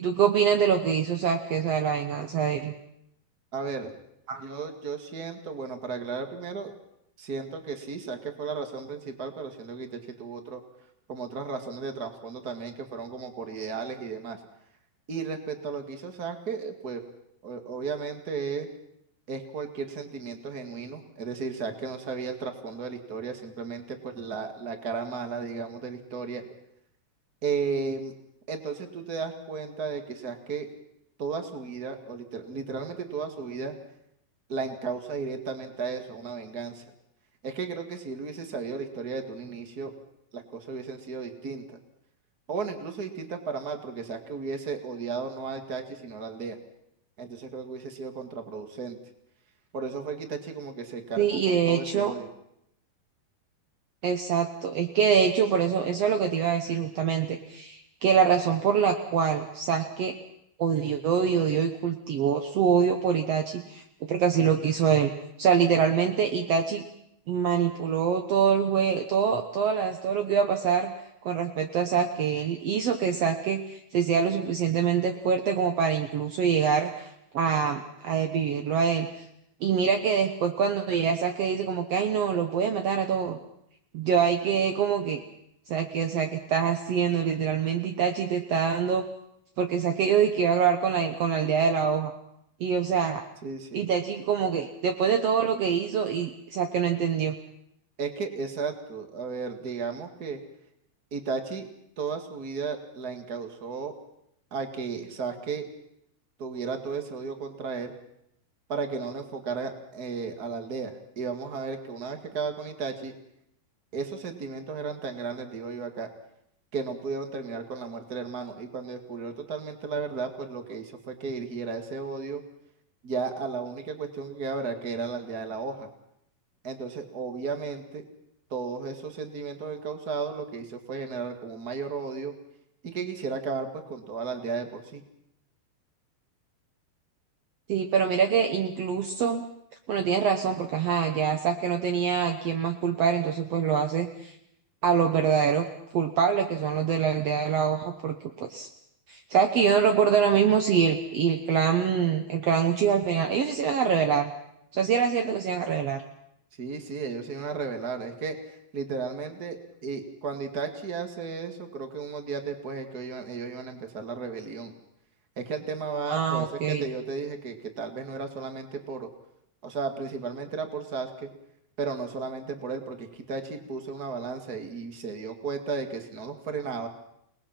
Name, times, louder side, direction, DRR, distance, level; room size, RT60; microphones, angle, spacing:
voice 1, 0.0-2.7 4.3-4.4 51.2-52.1 54.0-60.1 60.6-65.1 65.4-66.8 67.3-70.9 71.2-77.1 77.3-79.2 79.6-83.4 83.9-85.2 85.7-89.0 89.6-92.1 92.6-93.2 93.7-97.4 137.7-139.4 139.9-144.3 144.8-145.7 145.9-148.7 149.1-154.3 154.7-156.0 166.1-166.8, right 7 dB, 75° right, 5 dB, 1.5 m, -25 dB
voice 2, 3.5-3.9 4.4-6.7 7.2-10.6 11.1-14.4 15.1-17.0 17.4-18.7 19.3-26.5 27.4-28.1 28.5-30.7 31.2-33.7 34.5-36.8 37.4-39.9 40.3-41.8 42.5-46.6 47.2-49.0 49.7-52.3 93.4-93.9 98.0-100.4 101.1-101.7 102.0-103.9 104.5-105.7 106.4-107.9 108.7-113.1 113.9-116.1 116.7-122.4 123.0-125.9 126.6-128.0 128.5-132.3 132.8-135.0 156.6-164.7 165.4-169.1 169.6-171.3 171.8-176.9, right 5 dB, 35° right, 5 dB, 1.7 m, -34 dB
29.0 x 20.0 x 5.9 m, 0.75 s
omnidirectional pair, 4.5 m